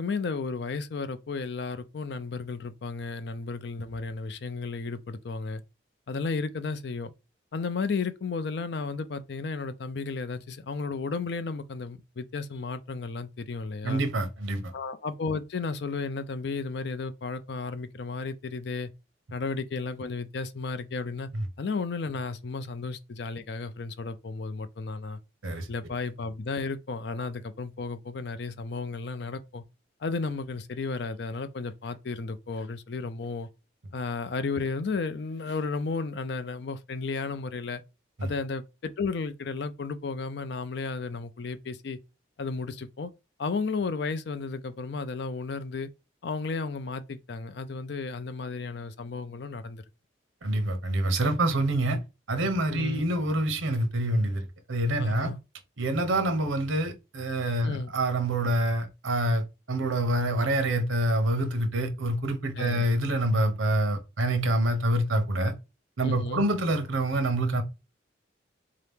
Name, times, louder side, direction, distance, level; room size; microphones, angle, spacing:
voice 1, 0.0-5.6 6.1-7.1 7.5-14.0 14.7-18.9 19.3-21.3 21.6-25.2 25.7-29.6 30.0-33.5 33.9-37.8 38.2-42.0 42.4-43.1 43.4-45.9 46.2-49.8 52.7-53.1 55.0-55.4 57.6-57.9 62.6-63.0 66.0-66.5, left 4 dB, 60° left, 0.4 m, -33 dB
voice 2, 13.8-14.7 21.3-21.4 25.4-25.7 38.2-38.3 50.4-52.0 52.3-55.3 55.8-65.5 66.0-67.6, right 1 dB, 90° right, 0.9 m, -26 dB
3.7 x 2.8 x 3.5 m
head